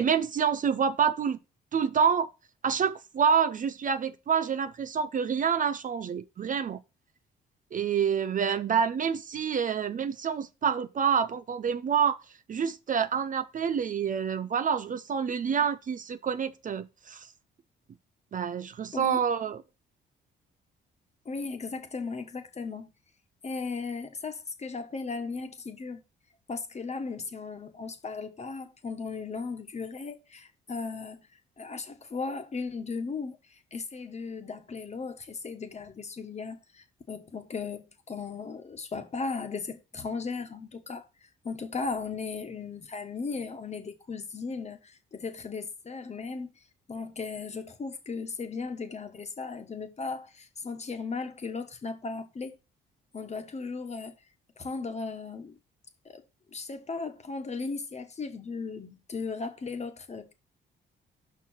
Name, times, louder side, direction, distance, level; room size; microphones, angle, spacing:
voice 1, 0.0-1.4 1.7-2.3 2.6-6.8 7.7-12.2 12.5-17.3 18.3-19.6, right 7 dB, 40° right, 0.5 m, -27 dB
voice 2, 21.2-22.9 23.4-26.0 26.5-31.2 31.6-46.5 46.9-52.6 53.1-54.1 54.6-55.5 56.0-56.2 56.5-60.3, left 4 dB, 35° left, 1.3 m, -36 dB
5.7 x 4.7 x 5.7 m
cardioid pair, 90°, 20 cm